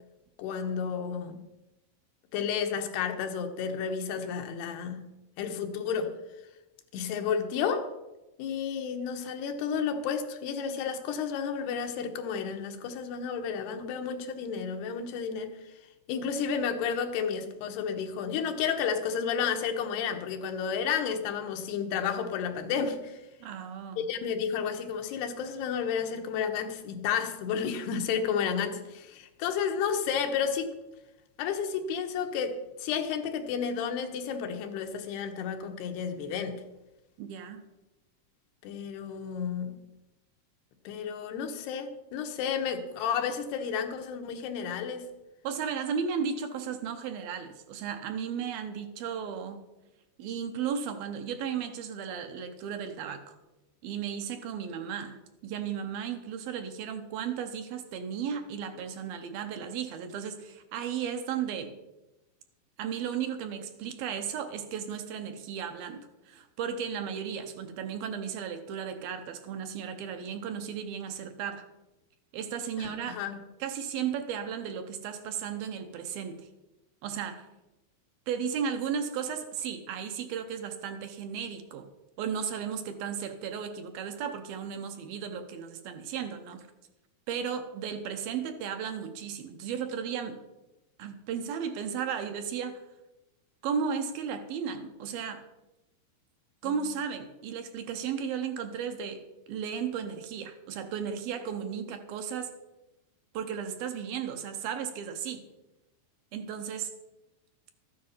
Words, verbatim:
cuando te lees las cartas o te revisas la, la, el futuro. Y se volteó y nos salió todo lo opuesto. Y ella decía, las cosas van a volver a ser como eran, las cosas van a volver a... Van, veo mucho dinero, veo mucho dinero. Inclusive me acuerdo que mi esposo me dijo, yo no quiero que las cosas vuelvan a ser como eran, porque cuando eran estábamos sin trabajo por la pandemia. Oh. Y ella me dijo algo así como, sí, las cosas van a volver a ser como eran antes. Y tas, volvieron a ser como eran antes. Entonces, no sé, pero sí, a veces sí pienso que sí hay gente que tiene dones. Dicen, por ejemplo, de esta señora del tabaco que ella es vidente. Ya. Pero, pero no sé, no sé, me, o a veces te dirán cosas muy generales. O sea, verás, a mí me han dicho cosas no generales. O sea, a mí me han dicho, incluso cuando yo también me he hecho eso de la lectura del tabaco y me hice con mi mamá. Y a mi mamá incluso le dijeron cuántas hijas tenía y la personalidad de las hijas. Entonces, ahí es donde a mí lo único que me explica eso es que es nuestra energía hablando. Porque en la mayoría, también cuando me hice la lectura de cartas con una señora que era bien conocida y bien acertada, esta señora Ajá. casi siempre te hablan de lo que estás pasando en el presente. O sea, te dicen algunas cosas, sí, ahí sí creo que es bastante genérico. O no sabemos qué tan certero o equivocado está porque aún no hemos vivido lo que nos están diciendo, ¿no? Pero del presente te hablan muchísimo. Entonces yo el otro día pensaba y pensaba y decía, ¿cómo es que le atinan? O sea, ¿cómo saben? Y la explicación que yo le encontré es de leen tu energía. O sea, tu energía comunica cosas porque las estás viviendo. O sea, sabes que es así. Entonces,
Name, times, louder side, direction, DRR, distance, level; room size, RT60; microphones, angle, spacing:
voice 1, 0.4-1.4 2.3-5.1 5.4-6.1 6.9-7.9 8.4-15.5 16.1-23.2 24.0-30.7 31.4-36.6 38.6-39.7 40.8-45.1 72.8-73.4 96.6-96.8, left 7 dB, 85° left, 5 dB, 3.1 m, -31 dB
voice 2, 23.4-24.1 37.2-37.6 45.4-49.6 50.2-53.3 53.8-55.2 55.4-61.7 62.8-71.7 72.3-73.2 73.6-76.5 77.0-77.5 78.3-81.9 82.2-86.7 87.3-90.4 91.0-92.8 93.6-95.4 96.6-102.5 103.3-105.4 106.3-106.9, right 7 dB, 75° right, 7 dB, 2.5 m, -35 dB
14.0 x 9.5 x 5.7 m, 1.0 s
omnidirectional pair, 4.6 m